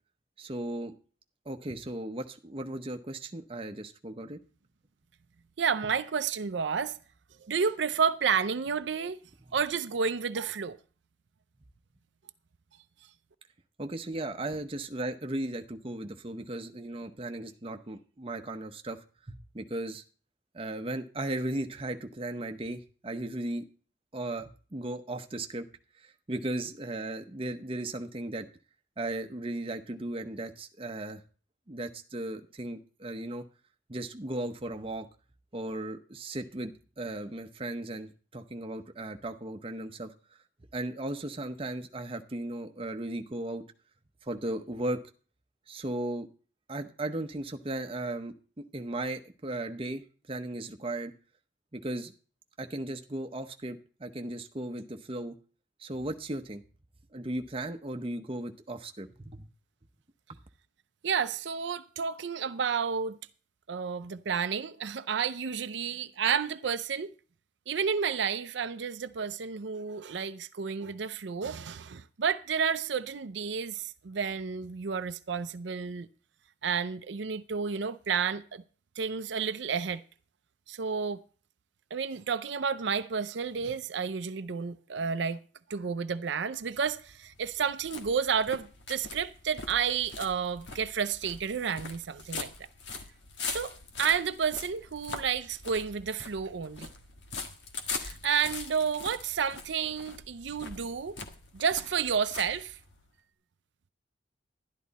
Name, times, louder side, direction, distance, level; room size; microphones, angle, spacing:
voice 1, 0.4-0.9 1.5-4.4 13.8-19.0 19.3-20.0 20.5-23.7 24.1-25.7 26.0-28.5 29.0-31.2 31.7-33.4 33.9-35.1 35.5-40.1 40.7-43.6 44.2-45.0 45.7-46.3 46.7-48.3 48.7-51.1 51.7-52.1 52.6-55.4 55.8-56.6 57.1-59.5, right 1 dB, 30° right, 0.8 m, -36 dB
voice 2, 5.6-7.0 7.4-9.2 9.5-10.8 61.0-63.2 63.7-67.1 67.7-76.1 76.6-78.6 79.0-80.0 80.7-81.2 81.9-85.4 85.7-92.5 93.5-96.9 98.0-101.1 101.5-102.8, right 6 dB, 80° right, 0.5 m, -31 dB
sound 1, 86.6-103.1, left 4 dB, 85° left, 1.5 m, -42 dB
11.5 x 11.0 x 4.1 m
head